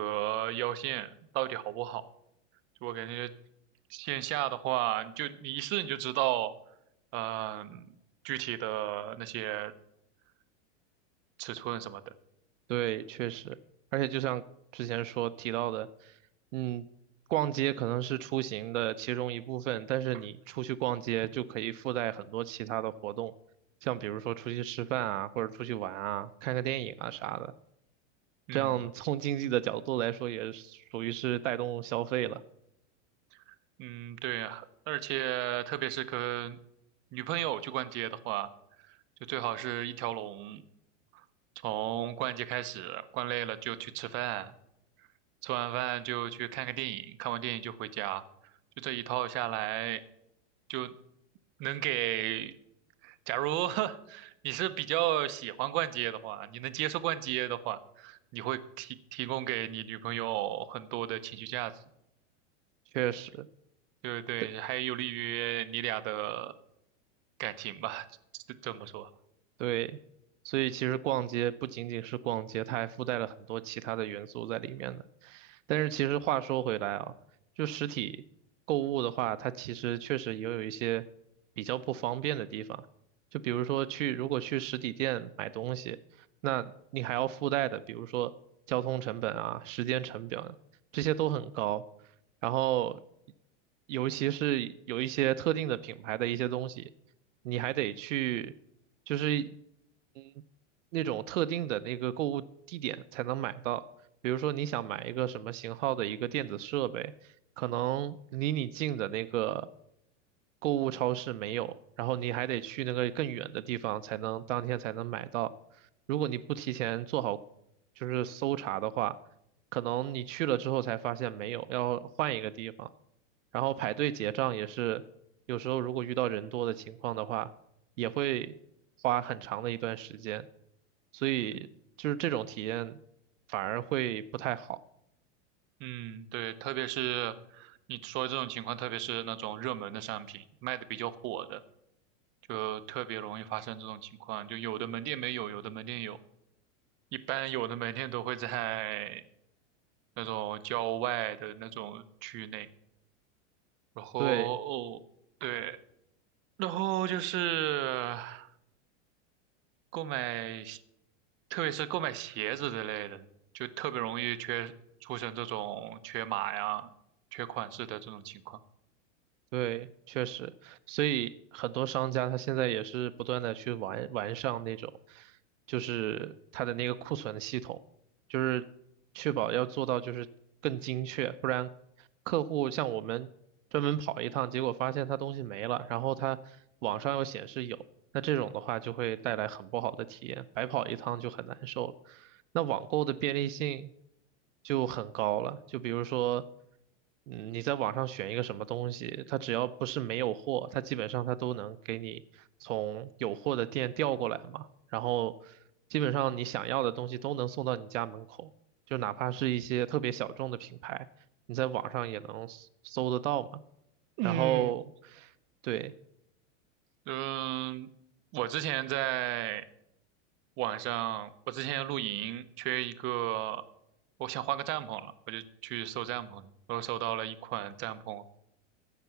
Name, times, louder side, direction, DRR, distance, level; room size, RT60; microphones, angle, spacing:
voice 1, 0.0-2.0 2.8-3.3 3.9-6.5 7.1-7.9 8.2-9.7 11.4-12.1 28.5-28.7 33.8-36.6 37.1-38.5 38.9-39.0 39.3-40.6 41.6-44.5 45.4-48.2 48.8-50.0 50.7-50.9 51.6-52.5 53.0-61.8 64.0-66.5 67.4-68.0 68.3-69.1 135.8-141.6 142.5-146.2 147.1-149.2 150.2-152.7 154.0-155.0 155.4-155.8 156.6-158.5 159.9-160.8 161.5-163.3 163.5-164.7 165.0-166.9 167.3-168.6 214.2-214.7 217.1-217.9 218.3-219.7 220.6-223.6 224.2-228.2, right 15 dB, 30° right, 12 dB, 0.6 m, -34 dB
voice 2, 12.7-13.6 13.9-14.4 14.7-16.1 16.5-16.8 17.3-23.3 23.8-27.5 28.5-32.4 62.9-63.5 69.6-70.0 70.4-77.1 77.6-78.2 78.7-81.0 81.6-82.8 83.3-86.0 86.4-88.3 88.7-90.6 90.9-91.8 92.4-93.0 93.9-96.9 97.4-98.5 99.1-99.5 100.2-100.3 100.9-103.8 104.2-107.1 107.6-109.7 110.6-115.5 116.1-117.4 118.0-119.2 119.7-122.9 123.5-125.0 125.5-127.5 128.0-128.5 129.0-130.5 131.1-131.7 132.0-133.0 133.5-134.8 154.2-154.5 169.5-175.3 175.7-177.8 178.3-178.6 179.1-180.3 180.6-181.7 182.3-183.3 183.7-186.6 186.8-187.8 188.1-193.9 194.6-196.4 197.3-202.2 202.6-205.6 205.9-208.5 208.9-211.1 211.5-213.6 214.2-215.3 215.6-215.9, right 14 dB, 80° right, 13 dB, 0.7 m, -32 dB
15.0 x 5.9 x 5.7 m, 0.79 s
supercardioid pair, 155°, 37 cm